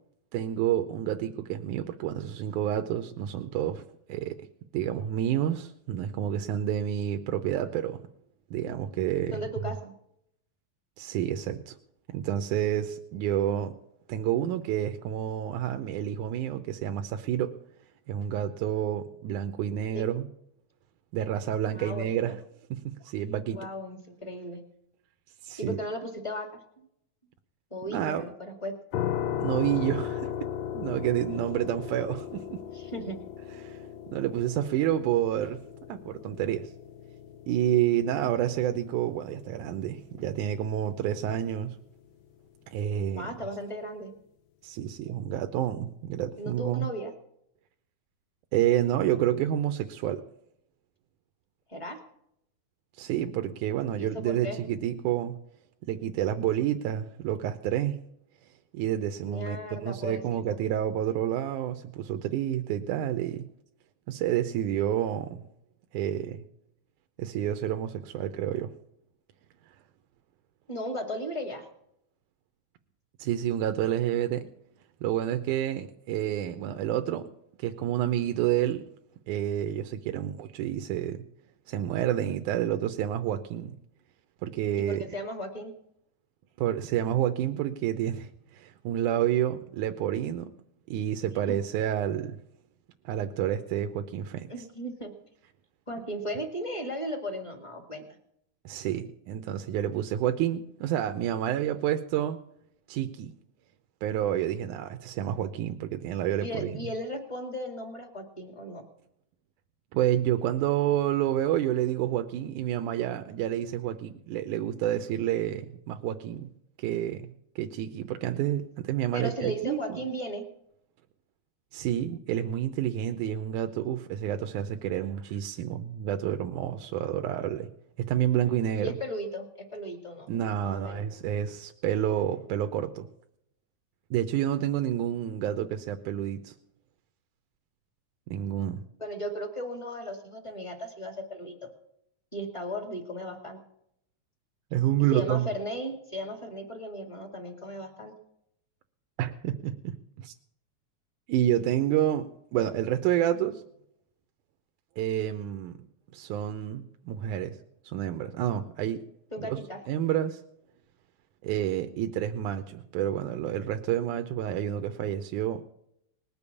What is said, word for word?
Tengo un gatico que es mío, porque bueno, esos cinco gatos no son todos, eh, digamos, míos, no es como que sean de mi propiedad, pero digamos Son de que tu casa. sí, exacto. Entonces yo tengo uno que es como, ajá, mi- el hijo mío, que se llama Zafiro, es un gato blanco y Sí. negro, de raza blanca y Ah, negra, bonito. sí, es vaquita. Wow, es increíble. ¿Y por qué no Sí, le pusiste vaca? Ovillo, lo que ah, fuera pues. novillo, no, qué nombre tan feo. No, le puse Zafiro por, ah, por tonterías. Y nada, ahora ese gatico, bueno, ya está grande, ya tiene como tres años. Ah, está Eh, bastante grande. sí, sí, es un gatón. gra- ¿Y no tuvo un- novia? Eh, no, yo creo que es homosexual. ¿Será? Sí, porque bueno, ¿Y yo eso por desde qué? chiquitico le quité las bolitas, lo castré. Y desde ese momento, no Mierda, sé, como que ha pobrecito. tirado para otro lado, se puso triste y tal. Y no sé, decidió, eh, decidió ser homosexual, creo yo. No, un gato libre ya. Sí, sí, un gato L G B T. Lo bueno es que, eh, bueno, el otro, que es como un amiguito de él, eh, ellos se quieren mucho y se, se muerden y tal. El otro se llama Joaquín, ¿Y por qué se porque llama Joaquín? por- se llama Joaquín porque tiene un labio leporino y se parece al, al actor este Joaquín Phoenix. Joaquín Fuentes tiene el labio le pone, no me he dado cuenta. Sí, entonces yo le puse Joaquín. O sea, mi mamá le había puesto Chiqui, pero yo dije, nada, este se llama Joaquín porque tiene el labio ¿Y él, y leporino. él le responde el nombre a Joaquín o no? Pues yo cuando lo veo, yo le digo Joaquín y mi mamá ya, ya le dice Joaquín. Le, le gusta decirle más Joaquín que, que Chiqui, porque antes, antes mi mamá le Pero si le decía dice Chiqui. Joaquín viene. Sí, él es muy inteligente y es un gato, uff, ese gato se hace querer muchísimo. Un gato hermoso, adorable. Es también blanco y Y es negro. peludito, es peludito, no, más No, o no, menos. es, es pelo, pelo corto. De hecho, yo no tengo ningún gato que sea peludito. Ninguno. Bueno, yo creo que uno de los hijos de mi gata sí va a ser peludito. Y está gordo y come bastante. Es un Y se llama glotón. Ferney, se llama Ferney porque mi hermano también come bastante. Y yo tengo, bueno, el resto de gatos em, son mujeres, son hembras. Ah, no, hay Son dos gatitas. hembras eh, y tres machos. Pero bueno, lo- el resto de machos, bueno, hay uno que falleció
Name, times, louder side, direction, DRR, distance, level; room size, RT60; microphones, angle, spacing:
voice 1, 0.3-3.8 4.1-4.4 4.7-8.0 8.5-9.4 11.0-11.8 12.1-13.7 14.1-17.5 18.1-20.3 21.1-22.4 22.7-23.6 25.4-25.8 27.9-28.2 29.4-30.3 30.7-32.6 33.6-35.6 35.9-36.7 37.5-41.8 42.7-43.2 44.6-46.9 48.5-50.2 53.0-55.3 55.9-58.0 58.7-59.6 59.8-63.4 64.1-65.5 65.9-66.5 67.2-68.7 73.2-74.5 75.0-77.3 77.6-78.8 79.3-81.2 81.7-83.7 84.4-85.0 86.6-90.5 90.9-92.4 93.1-94.5 98.7-102.4 102.9-103.4 104.0-106.8 109.9-116.5 116.8-117.3 117.6-119.8 121.7-127.7 128.0-128.9 130.3-133.1 134.1-136.6 138.3-138.8 144.7-145.5 149.2-150.3 151.3-153.6 155.0-155.8 156.1-157.6 157.8-159.0 159.4-159.6 159.9-160.4 161.4-165.6, right 11 dB, 85° right, 7 dB, 2.3 m, -29 dB
voice 2, 9.3-9.9 19.9-20.1 21.7-22.3 23.5-24.6 25.6-26.9 27.7-28.7 32.7-33.2 43.1-44.1 46.4-47.1 51.7-52.0 54.0-54.6 59.3-60.5 70.7-71.7 84.8-85.7 91.5-91.6 94.5-95.1 95.9-98.0 106.4-108.8 119.1-120.5 128.8-130.3 130.6-131.0 139.0-141.7 142.3-143.6 145.1-148.1 159.3-159.8, equal, 10° left, 5 dB, 1.7 m, -36 dB
sound 1, 28.9-41.8, left 9 dB, 75° left, 1.6 m, -37 dB
20.0 x 7.0 x 8.3 m, 0.75 s
omnidirectional pair, 3.5 m